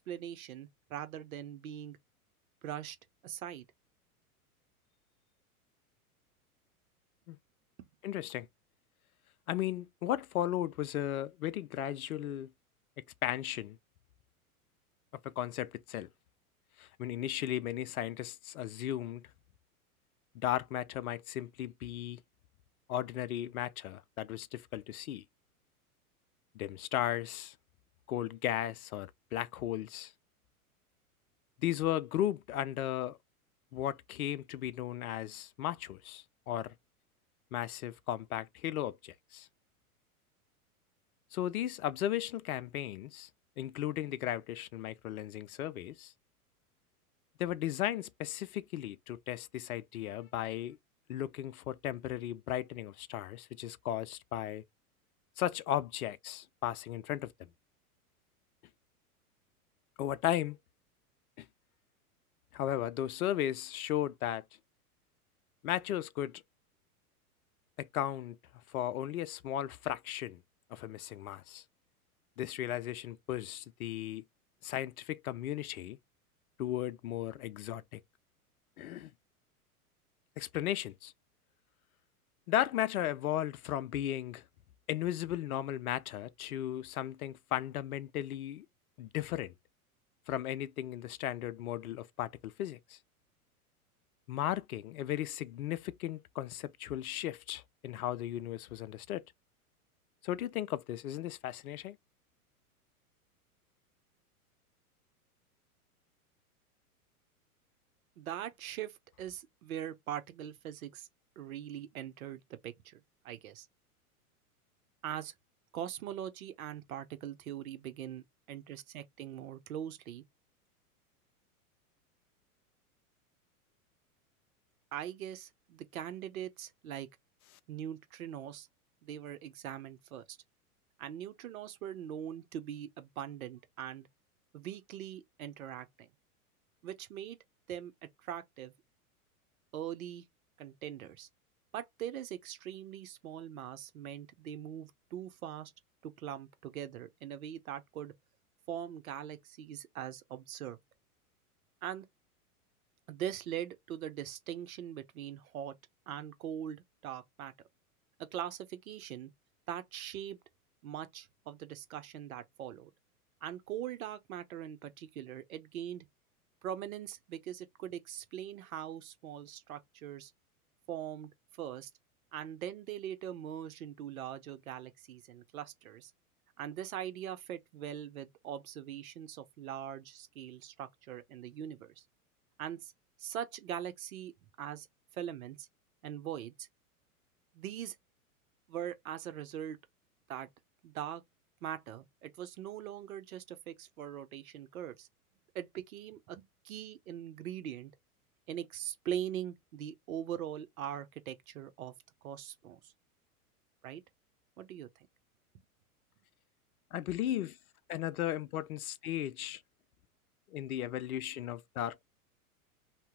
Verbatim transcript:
explanation rather than being brushed aside. Interesting. I mean, what followed was a very gradual expansion of a concept itself. I mean, initially, many scientists assumed dark matter might simply be ordinary matter that was difficult to see: dim stars, cold gas, or black holes. These were grouped under what came to be known as machos, or massive compact halo objects. So, these observational campaigns, including the gravitational microlensing surveys, they were designed specifically to test this idea by looking for temporary brightening of stars, which is caused by such objects passing in front of them. Over time, however, those surveys showed that matches could account for only a small fraction of a missing mass. This realization pushed the scientific community toward more exotic explanations. Dark matter evolved from being invisible normal matter to something fundamentally different from anything in the standard model of particle physics, marking a very significant conceptual shift in how the universe was understood. So, what do you think of this? Isn't this fascinating? That shift is where particle physics really entered the picture, I guess. As cosmology and particle theory begin intersecting more closely, I guess the candidates like neutrinos they were examined first. And neutrinos were known to be abundant and weakly interacting, which made them attractive early contenders. But their extremely small mass meant they moved too fast to clump together in a way that could form galaxies as observed. And this led to the distinction between hot and cold dark matter, a classification that shaped much of the discussion that followed. And cold dark matter in particular, it gained prominence because it could explain how small structures formed first and then they later merged into larger galaxies and clusters. And this idea fit well with observations of large scale structure in the universe. And s- such galaxy as filaments and voids, these were as a result that dark matter, it was no longer just a fix for rotation curves. It became a key ingredient in explaining the overall architecture of the cosmos, right? What do you think? I believe another important stage in the evolution of dark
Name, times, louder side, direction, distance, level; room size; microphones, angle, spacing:
voice 1, 0.0-2.0 2.6-3.0 3.2-3.7 7.8-7.9 108.2-111.1 111.4-113.7 115.0-115.3 115.7-120.2 124.9-127.1 127.7-128.7 129.0-130.4 131.0-134.1 134.5-136.1 136.8-137.4 137.7-137.9 138.2-138.7 139.7-140.2 140.6-141.3 141.7-145.7 146.0-148.1 148.7-150.8 151.8-152.1 153.1-155.7 156.1-157.5 158.2-159.3 159.7-160.4 160.8-162.9 163.4-166.1 166.6-170.3 170.9-171.9 172.3-176.1 176.6-182.0 182.6-182.9 183.2-184.9 185.1-185.7 186.0-186.7 187.5-188.0 188.7-189.8 190.3-190.5 190.8-191.2 191.6-195.1 195.5-197.9 198.5-201.9 202.2-202.9 203.8-204.0 204.6-205.1, right 10 dB, 65° right, 0.8 m, -42 dB
voice 2, 8.0-8.5 9.5-12.5 13.2-13.8 15.2-16.1 16.8-19.2 20.3-22.2 22.9-25.2 26.6-27.5 28.1-30.1 31.6-33.2 33.7-36.7 37.5-39.5 41.3-43.3 43.6-46.1 47.4-50.8 51.1-54.6 55.4-57.3 60.0-60.6 61.4-61.5 62.5-64.4 65.6-66.4 67.8-68.4 68.7-70.4 70.7-71.6 72.4-74.2 74.6-76.0 76.6-78.0 78.8-79.1 80.4-81.1 82.5-84.4 84.9-88.7 89.0-89.5 90.3-93.0 94.3-99.2 100.2-102.0 206.9-207.6 207.9-209.6 210.5-212.0, left 12 dB, 70° left, 0.6 m, -35 dB
2.8 x 2.2 x 3.5 m
hypercardioid pair, 105°, 45 cm